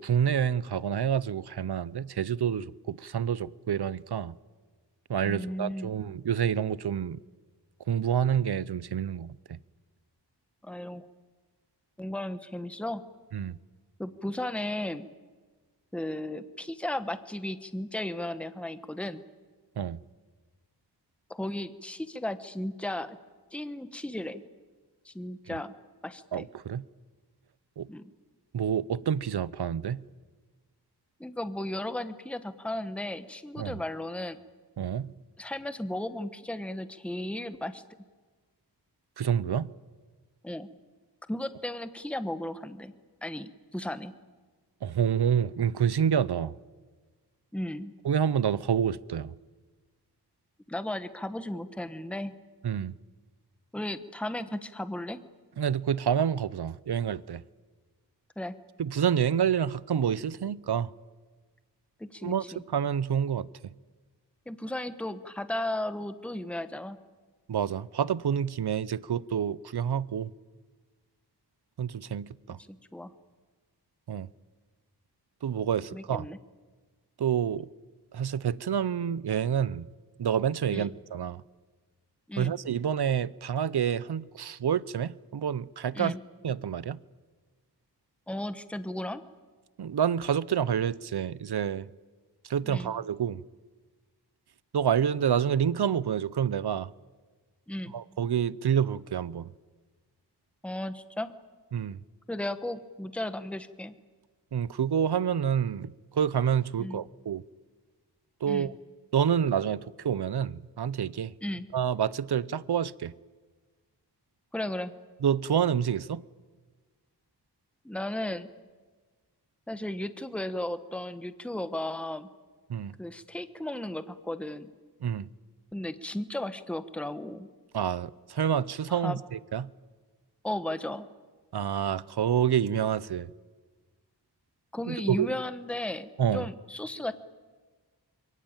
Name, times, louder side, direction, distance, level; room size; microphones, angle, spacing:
voice 1, 0.0-4.4 5.1-7.2 7.9-9.6 13.3-13.6 19.8-20.0 25.5-25.6 26.3-26.8 27.8-27.9 28.5-30.0 33.6-33.8 34.8-35.1 39.2-39.7 44.8-46.5 48.0-49.3 52.6-53.0 55.6-57.4 58.8-60.9 62.2-63.5 67.5-70.3 71.8-72.6 74.1-74.3 75.4-76.3 77.2-77.7 78.1-79.9 80.2-81.4 82.4-86.1 86.4-87.0 89.8-91.9 92.4-93.4 94.7-96.9 97.9-99.5 101.7-102.0 104.5-107.4 108.4-108.7 109.1-111.3 111.7-113.1 115.2-116.2 122.7-123.0 125.0-125.3 127.7-129.7 131.5-133.3 134.9-135.3 136.2-136.5, right 8 dB, 70° right, 0.7 m, -28 dB
voice 2, 5.2-5.9 10.6-11.1 12.0-13.0 14.0-15.1 15.9-19.2 21.3-23.2 23.5-24.4 25.0-25.7 26.0-26.5 27.9-28.1 31.2-34.4 35.4-37.8 40.4-40.7 41.3-42.9 43.2-44.1 47.5-47.9 50.7-52.3 53.7-55.2 58.4-58.6 62.0-62.6 64.5-67.0 72.7-73.1 75.9-76.4 80.7-80.9 82.3-82.5 85.9-86.2 88.3-89.2 92.6-92.9 97.7-98.0 100.6-101.3 102.3-103.9 106.8-107.0 108.4-108.7 111.4-111.7 114.5-114.9 117.8-118.5 119.7-122.3 123.0-124.7 125.7-127.5 128.9-129.2 130.4-131.1 134.7-137.1, left 1 dB, 5° left, 1.1 m, -35 dB
24.5 x 23.0 x 8.9 m
wide cardioid pair, 80°, 41 cm